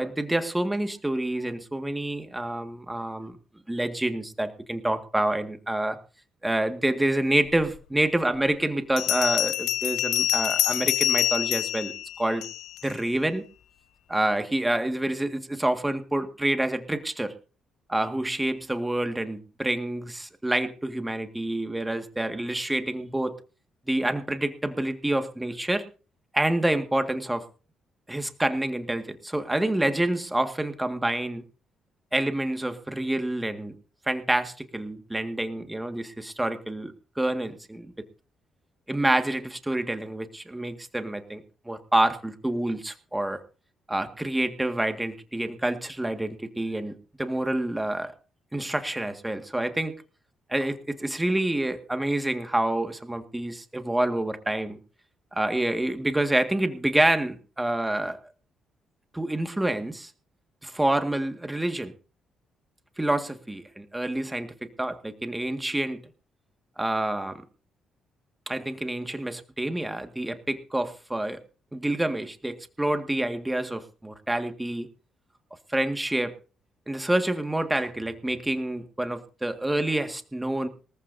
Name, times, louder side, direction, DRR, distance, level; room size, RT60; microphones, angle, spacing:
voice 1, 0.0-3.4 3.7-6.0 6.4-12.4 12.8-13.5 14.1-17.3 17.9-23.4 23.9-25.8 26.3-27.5 28.1-31.4 32.1-33.8 34.1-37.9 38.9-43.4 43.9-46.9 47.2-48.1 48.5-49.9 50.5-54.8 55.3-58.2 59.1-60.1 60.6-61.9 63.0-66.0 66.8-67.4 68.5-71.4 71.7-74.9 75.7-76.3 76.9-80.7, right 1 dB, 10° right, 7 dB, 1.9 m, -27 dB
Bell, 7.7-7.8 9.0-12.8, left 13 dB, 85° left, 0.7 m, -26 dB
23.0 x 14.5 x 2.7 m, 0.37 s
cardioid pair, 90°, 0 cm